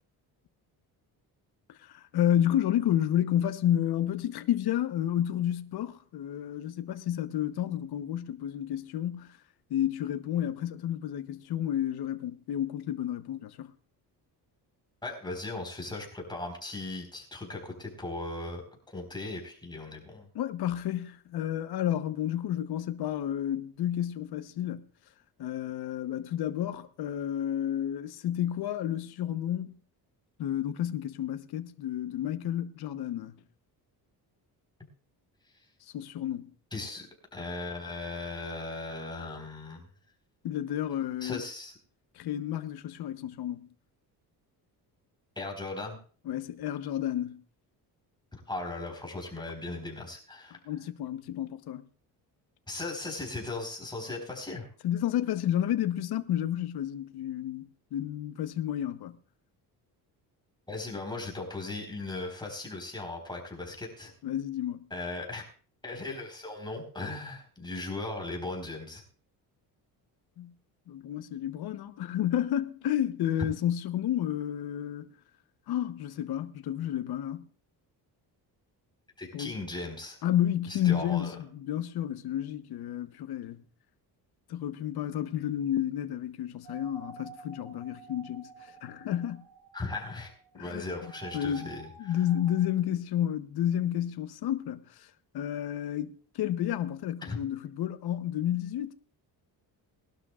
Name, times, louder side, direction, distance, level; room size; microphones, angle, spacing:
voice 1, 1.8-9.4 9.7-13.7 20.3-24.8 25.4-29.8 30.4-33.4 35.8-36.5 40.4-41.4 42.1-43.7 46.3-47.4 50.6-51.9 54.8-59.2 64.2-64.9 70.4-70.5 70.9-75.1 75.7-77.5 79.3-79.5 80.2-83.6 84.5-89.4 90.5-91.7 92.0-95.1 95.3-98.9, left 11 dB, 70° left, 1.0 m, -31 dB
voice 2, 15.0-20.3 36.7-37.1 37.3-39.8 41.2-41.7 45.4-46.0 48.5-50.6 52.7-54.7 60.7-64.1 64.9-65.4 65.8-69.0 79.2-80.2 80.7-81.3 89.7-92.2 97.2-97.4, left 2 dB, 10° left, 4.3 m, -38 dB
Jules' Musical Saw no voices, 86.6-90.5 90.7-92.7, right 4 dB, 75° right, 7.2 m, -50 dB
21.0 x 12.0 x 2.4 m
cardioid pair, 115°, 40 cm